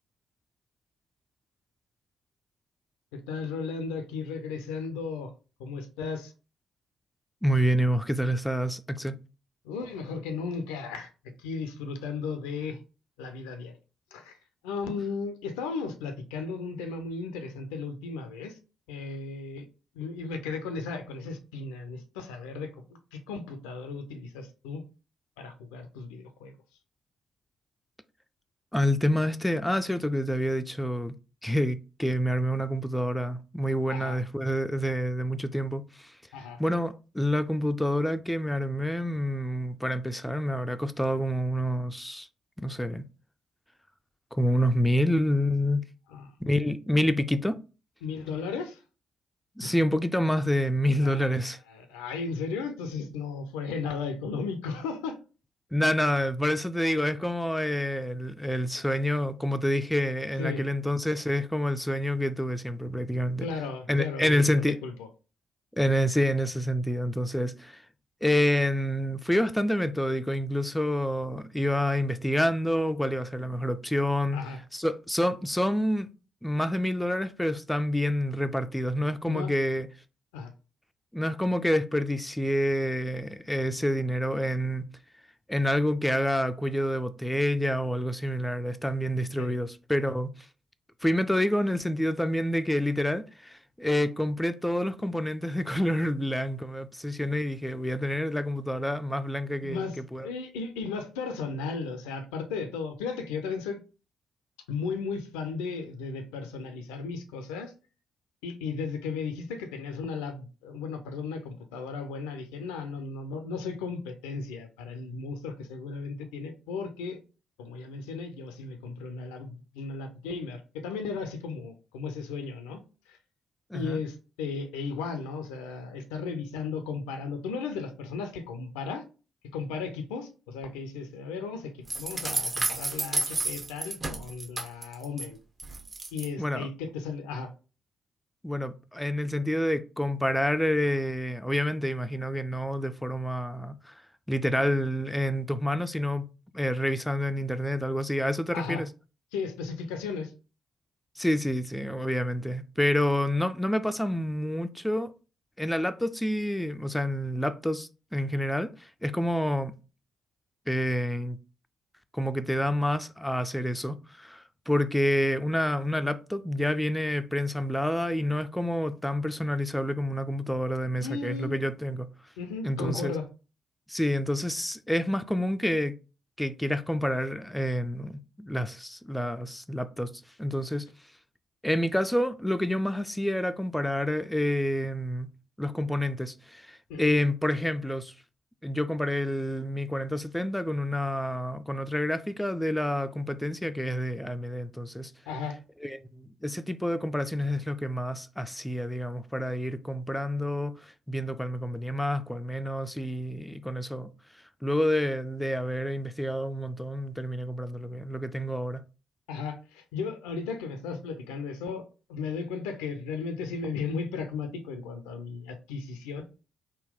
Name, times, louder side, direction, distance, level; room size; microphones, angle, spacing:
voice 1, 3.1-5.3 5.6-6.3 9.6-11.1 11.4-12.8 13.2-13.7 14.1-14.4 14.6-18.6 18.9-19.7 19.9-22.7 23.1-24.8 25.4-26.5 33.9-34.2 36.3-36.6 46.1-46.3 48.0-48.8 49.6-49.7 51.0-51.3 51.7-55.2 60.4-60.6 63.4-65.1 74.3-74.6 79.2-79.5 80.3-80.5 89.4-89.5 99.6-103.8 104.7-107.7 108.4-117.2 117.6-122.8 123.1-123.2 123.7-129.0 129.5-131.7 132.0-135.4 136.1-137.5 148.5-148.8 149.3-150.3 171.0-171.6 172.4-173.3 186.9-187.1 195.3-195.6 209.3-211.8 212.1-216.3, left 5 dB, 75° left, 0.4 m, -35 dB
voice 2, 7.4-9.2 28.7-31.2 31.4-36.1 36.6-42.3 42.6-43.1 44.3-45.8 46.4-47.6 49.6-51.6 55.7-63.5 63.9-64.8 65.8-67.8 68.2-74.4 74.7-76.1 76.4-79.9 81.1-84.9 85.5-90.3 91.0-100.3 123.7-124.0 136.4-136.7 138.4-143.9 144.3-146.3 146.5-148.9 151.2-155.1 155.6-159.7 160.7-161.4 162.1-172.1 172.6-173.1 173.9-175.9 176.4-180.1 180.4-180.9 181.6-185.3 185.6-188.1 188.6-195.1 195.8-204.1 204.6-208.8, equal, 5° left, 0.4 m, -28 dB
sound 1, 131.9-135.3 135.6-136.3, right 2 dB, 35° right, 0.7 m, -31 dB
3.7 x 2.2 x 3.5 m
figure-of-eight pair, 40°, 0 cm